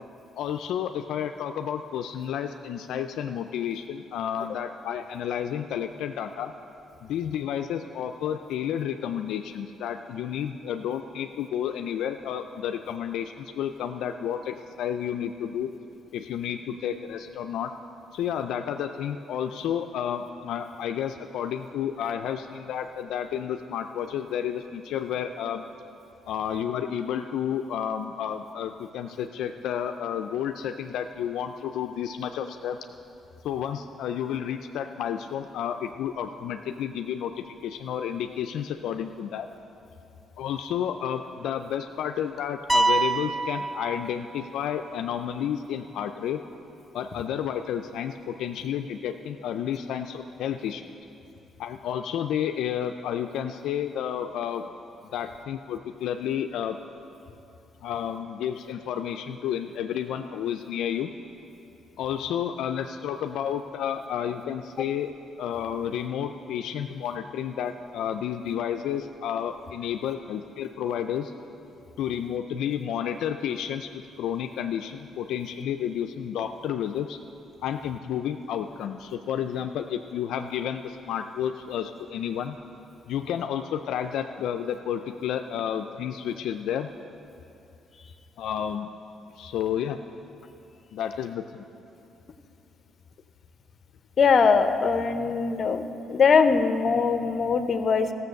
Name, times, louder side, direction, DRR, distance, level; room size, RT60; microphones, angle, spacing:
voice 1, 0.4-6.5 7.0-15.7 16.1-17.7 18.1-25.6 26.3-32.8 33.4-39.5 40.4-46.4 46.9-50.8 51.6-54.7 55.1-56.8 57.8-61.1 62.0-65.1 65.4-71.3 72.0-77.2 77.6-82.6 83.1-86.9 88.4-88.9 89.4-90.0 90.9-91.7, left 9 dB, 80° left, 6 dB, 0.3 m, -31 dB
sound 1, 42.7-44.6, right 2 dB, 5° right, 0.6 m, -25 dB
voice 2, 94.2-95.8 96.1-98.1, left 5 dB, 50° left, 9 dB, 0.7 m, -21 dB
14.0 x 6.9 x 6.4 m, 2.8 s
cardioid pair, 90°, 0 cm